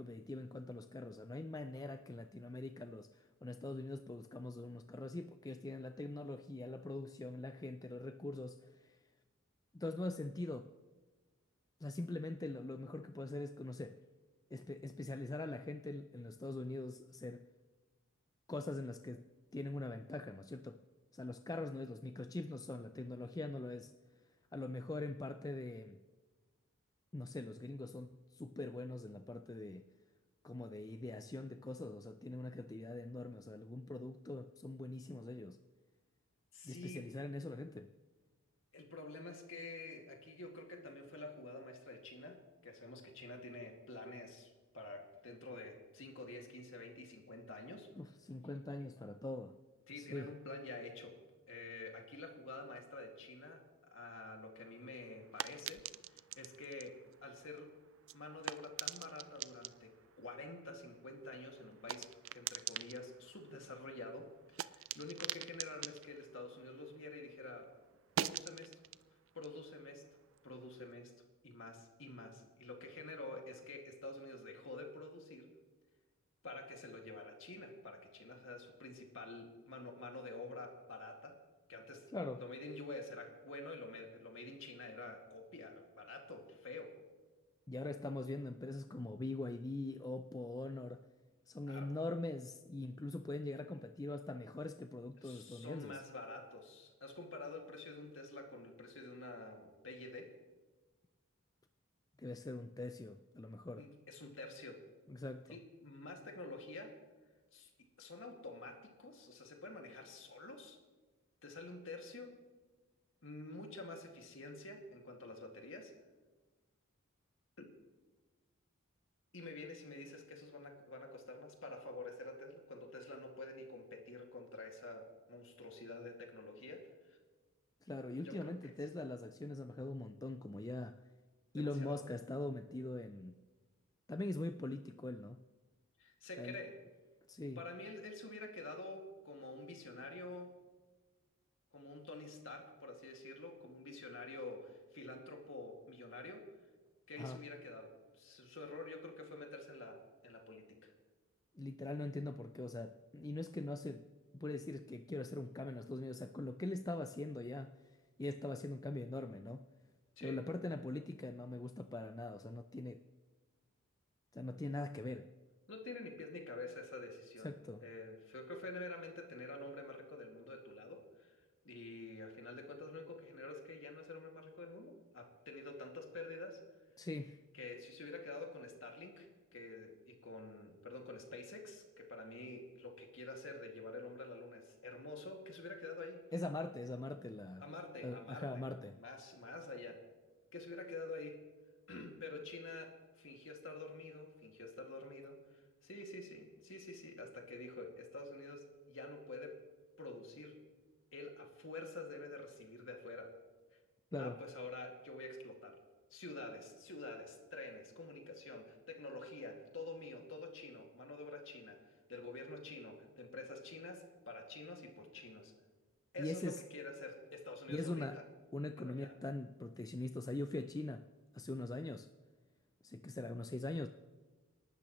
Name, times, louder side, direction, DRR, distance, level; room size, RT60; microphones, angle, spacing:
voice 1, 0.0-9.0 9.7-10.7 11.8-14.0 14.5-17.4 18.5-19.2 19.5-20.8 21.1-23.9 24.5-26.0 27.1-29.8 30.4-35.6 36.6-37.9 48.0-49.6 50.0-50.3 82.1-82.4 87.7-91.0 91.5-96.0 102.2-103.8 105.1-105.6 127.8-131.0 131.5-133.4 134.1-135.4 136.4-136.6 137.3-137.6 147.2-147.4 151.5-154.1 154.3-157.7 158.2-159.6 160.2-163.0 164.3-165.3 167.4-167.8 177.0-177.4 186.3-187.6 188.0-189.0 204.1-204.4 216.2-216.6 217.7-218.2 218.5-221.1 221.3-222.1 222.8-223.9, left 2 dB, 15° left, 8 dB, 0.3 m, -43 dB
voice 2, 36.5-37.1 38.7-47.9 49.9-51.2 51.5-53.6 53.9-55.8 56.1-57.7 58.1-62.1 62.3-67.7 68.2-68.7 69.3-70.2 70.4-71.1 71.4-75.5 76.4-81.4 81.7-82.1 82.4-87.0 91.7-91.9 95.2-100.4 103.8-104.9 105.5-107.0 107.5-107.7 108.0-110.8 111.4-112.4 113.2-115.9 117.6-117.7 119.3-127.2 128.2-128.7 131.6-132.0 136.0-136.8 137.6-140.5 141.7-146.5 147.1-150.9 160.2-160.4 165.7-167.5 167.8-171.4 171.6-176.6 177.5-186.2 187.6-188.6 189.0-190.0 190.5-191.5 191.9-199.6 200.0-200.6 201.1-203.4 203.7-203.8 204.2-205.8 206.1-215.5 216.1-218.2 218.8-219.1, left 2 dB, 70° left, 2 dB, 2.2 m, -49 dB
sound 1, 54.5-67.3 67.6-70.8, right 10 dB, 70° right, 0.4 m, -46 dB
28.0 x 12.0 x 3.1 m, 1.3 s
head